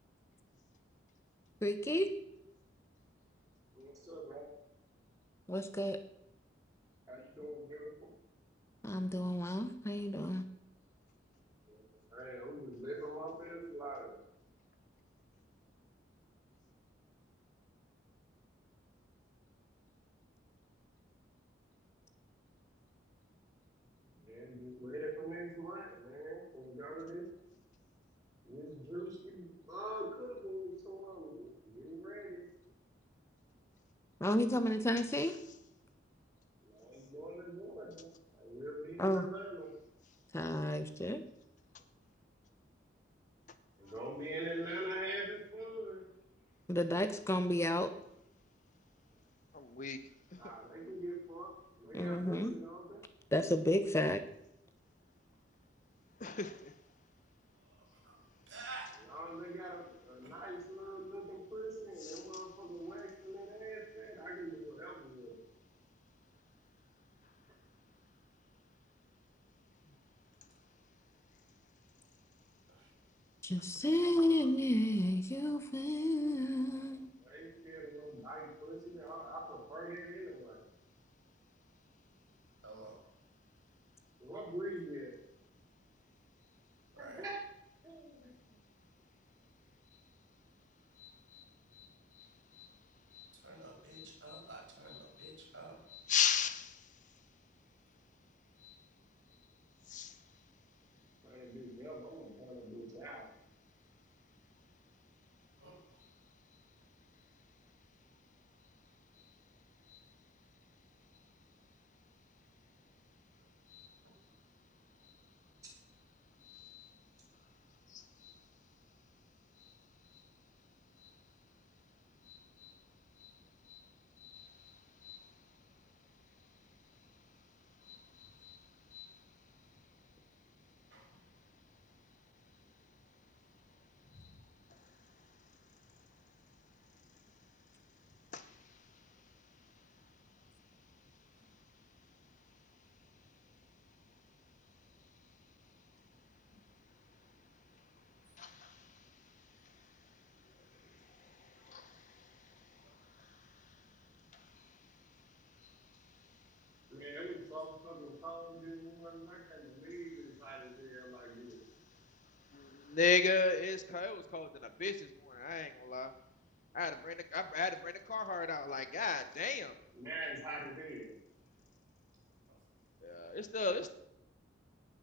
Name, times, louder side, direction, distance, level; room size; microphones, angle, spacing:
voice 1, 1.6-2.1 5.5-6.0 8.8-10.5 34.2-35.4 39.0-39.3 40.3-41.2 46.7-47.9 51.9-52.5 53.3-54.2 73.4-77.1, left 1 dB, 15° left, 1.0 m, -32 dB
voice 2, 3.7-4.4 7.1-8.1 11.7-14.2 24.1-27.3 28.4-32.5 36.6-39.7 43.8-46.0 50.4-53.0 59.0-65.4 74.3-74.4 77.2-80.6 84.2-85.2 87.0-87.4 87.8-88.6 101.2-103.3 156.9-161.6 169.9-171.1, right 1 dB, 20° right, 5.0 m, -45 dB
voice 3, 49.5-50.0 50.3-50.4 56.2-56.7 62.1-62.2 91.0-91.4 91.7-91.9 92.1-92.3 92.5-92.7 93.1-93.3 93.9-94.4 94.9-95.3 95.9-96.8 98.6-98.8 99.9-100.1 109.9-110.0 113.7-113.9 116.4-116.9 117.9-118.3 119.6-119.7 121.0-121.1 122.3-122.7 123.2-123.3 123.7-123.8 124.2-124.7 125.0-125.2 127.8-128.6 128.9-129.1 134.1-134.3 138.3-138.5 148.4-148.9 151.6-152.3 154.3-154.4 162.5-164.5 164.8-166.1 166.7-169.7 173.0-173.9, left 5 dB, 40° left, 1.1 m, -37 dB
voice 4, 58.5-58.9 72.7-72.9 82.6-83.0 86.9-87.2 93.4-95.8 105.6-105.8 130.9-131.1 156.9-157.0, right 3 dB, 80° right, 4.8 m, -50 dB
18.0 x 6.4 x 7.2 m
head